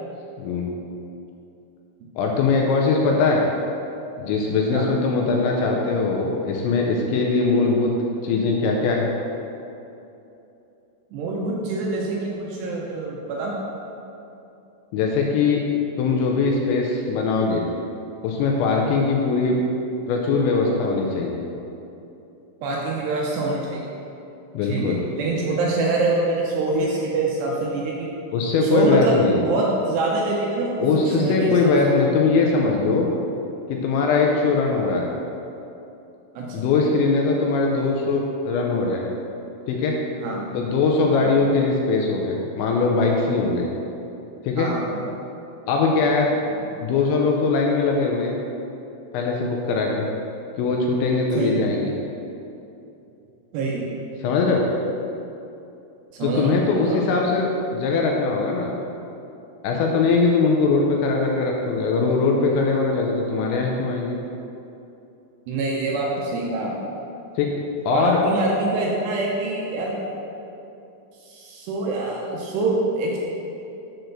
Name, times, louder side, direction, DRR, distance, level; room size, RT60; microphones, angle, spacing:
voice 1, 0.4-0.7 2.2-3.4 4.2-7.9 8.2-9.1 14.9-15.6 16.0-17.6 18.2-19.6 20.1-21.4 24.5-25.0 28.3-29.4 30.8-33.1 33.7-35.1 36.5-39.0 39.7-40.0 40.5-43.7 44.5-44.7 45.7-46.3 46.8-48.4 49.1-50.1 50.6-51.9 54.2-54.6 56.2-58.7 59.6-64.2 67.4-67.5 67.9-68.2, left 4 dB, 85° left, 0 dB, 2.7 m, -21 dB
voice 2, 11.1-13.6 18.8-19.0 22.6-23.9 24.6-28.1 28.6-31.7 36.4-36.7 40.2-40.4 41.1-41.3 44.6-45.0 46.5-46.6 51.3-51.6 53.5-53.8 56.1-57.0 65.5-66.9 67.9-70.2 71.2-73.2, right 2 dB, 80° right, -2 dB, 2.5 m, -25 dB
7.7 x 4.5 x 6.5 m, 2.8 s
omnidirectional pair, 5.7 m